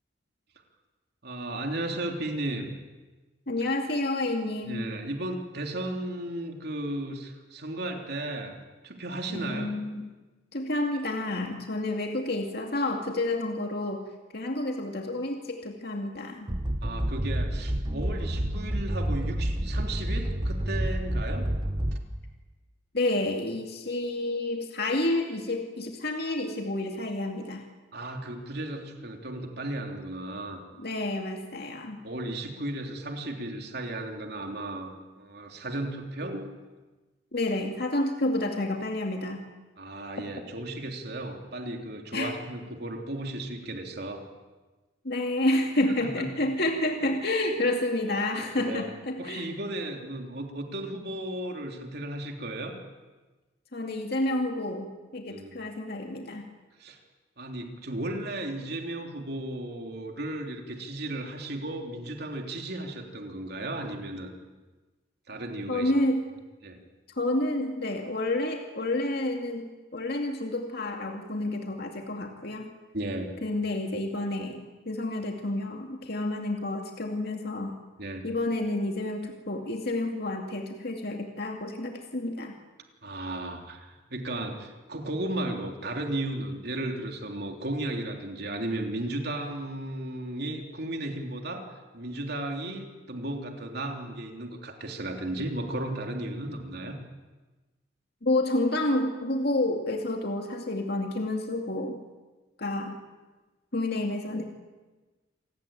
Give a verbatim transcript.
아, 안녕하세요, 비님. 안녕하세요, A님. 예, 이번 대선 그 선거할 때 투표하시나요? 음, 투표합니다. 저는 외국에 있어서 부재자 선거로 그 한국에서보다 조금 일찍 투표합니다. 아, 그게 오월 이십구일하고 육십, 삼십 일 그때인가요? 네, 이십사 일, 이십, 이십삼 일, 이십오 일 사이에 합니다. 아, 그 부재자 투표는 좀 더 빨리 하는구나. 네, 맞아요. 오월 이십구일에서 삼십 일 사이에 하는 거나 아마 어, 사전 투표? 네네, 사전 투표보다 저희가 빨리 합니다. 아, 예, 좋으시겠어요. 빨리 그 좋아하시는 후보를 뽑으실 수 있게 돼서. 네, 그렇습니다. 네. 혹시 이번에는 어, 어떤 후보를 선택을 하실 거예요? 저는 이재명 후보에게 음. 투표할 생각입니다. 아니, 저 원래 이재명 후보를 이렇게 지지를 하시고 민주당을 지지하셨던 건가요? 아니면은 다른 이유가 있, 저는 예. 저는, 네, 원래, 원래는, 원래는 중도파라고 보는 게 더 맞을 것 같고요. 예, 근데 이제 이번에 윤석열 대통령 계엄하는 거 지켜보면서 예. 이번에는 이재명 투표, 이재명 후보한테 투표해줘야겠다고 생각했습니다. 아, 그러니까 그, 그것 말고 다른 이유는 예를 들어서 뭐 공약이라든지 아니면 민주당이 국민의힘보다 민주당이 또 뭔가 더 나은 게 있는 것 같아서라든지 뭐 그런 다른 이유는 없나요? 뭐 정당 후보에서도 사실 이번에 김문수 후보가 국민의힘에서는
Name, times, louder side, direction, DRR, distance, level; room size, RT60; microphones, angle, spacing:
voice 1, 1.2-2.7 4.6-9.7 16.8-21.5 21.9-22.0 27.9-30.6 32.0-36.5 39.8-44.2 46.0-46.3 47.0-47.1 48.5-48.9 49.2-52.8 55.3-55.5 56.8-57.0 57.4-64.3 65.3-65.9 66.6-66.8 72.9-73.3 78.0-78.2 83.0-97.0, right 1 dB, 60° right, 3 dB, 3.4 m, -35 dB
voice 2, 3.5-4.9 9.3-10.1 10.5-14.0 14.3-16.5 22.9-27.7 30.8-32.0 37.3-39.4 42.1-42.3 45.0-49.5 53.7-56.5 65.7-66.2 67.2-69.7 69.9-72.7 73.4-74.6 74.9-77.8 78.2-82.6 98.2-102.0 102.6-103.0 103.7-104.4, left 1 dB, 55° left, 2 dB, 2.4 m, -29 dB
sound 1, 16.5-22.3, right 1 dB, 25° right, 1.2 m, -29 dB
27.5 x 19.0 x 9.1 m, 1.2 s
head